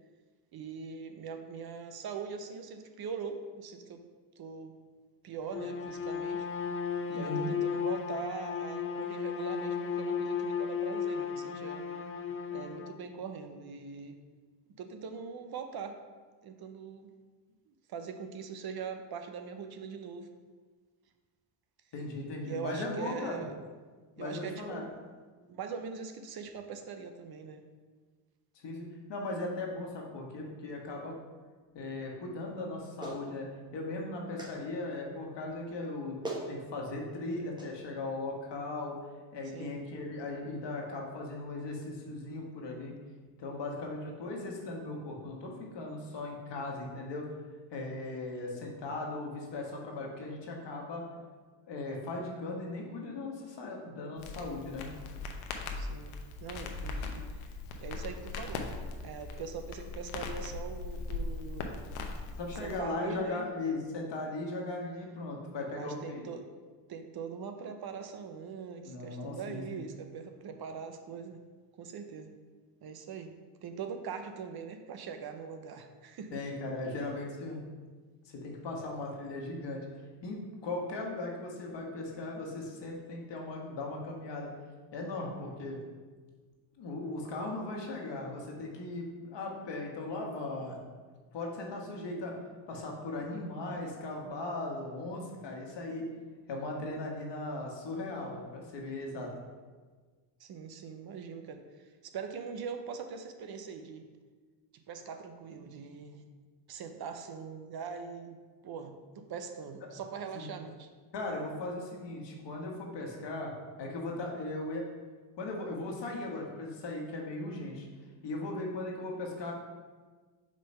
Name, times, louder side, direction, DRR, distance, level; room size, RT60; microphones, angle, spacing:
voice 1, 0.5-4.0 4.4-4.8 5.2-6.5 7.1-11.9 12.5-14.2 14.8-16.0 16.4-17.1 17.7-20.3 22.5-23.6 24.2-24.9 25.5-27.7 39.5-39.9 55.8-56.2 56.4-57.3 57.8-58.7 59.0-61.7 62.6-63.4 65.7-66.5 66.9-71.4 71.8-72.3 72.8-73.3 73.6-76.4 100.4-104.1 104.9-106.2 106.7-110.9, right 6 dB, 50° right, 7 dB, 0.6 m, -42 dB
Bowed string instrument, 5.4-13.0, left 6 dB, 30° left, 0.3 m, -34 dB
voice 2, 7.1-7.5 21.9-23.4 24.2-24.9 28.6-31.1 31.7-33.5 33.7-36.2 36.5-38.9 39.3-42.9 43.4-47.3 47.7-51.0 51.7-54.9 62.4-66.2 68.8-69.8 76.3-77.6 78.2-79.8 80.2-84.5 84.9-85.8 86.8-90.8 91.3-92.3 92.7-96.1 96.5-99.3 109.9-110.0 110.3-110.5 111.1-113.5 113.8-114.9 115.4-117.9 118.2-119.5, left 2 dB, 55° left, 0 dB, 1.5 m, -38 dB
Clapping, 33.0-33.2 34.4-34.6 35.8-35.9 36.2-36.5 37.6-37.7, right 2 dB, 10° right, 1.1 m, -38 dB
Crackle, 54.2-62.8, left 3 dB, 75° left, 0.9 m, -39 dB
4.9 x 3.7 x 5.4 m, 1.4 s
cardioid pair, 85°, 50 cm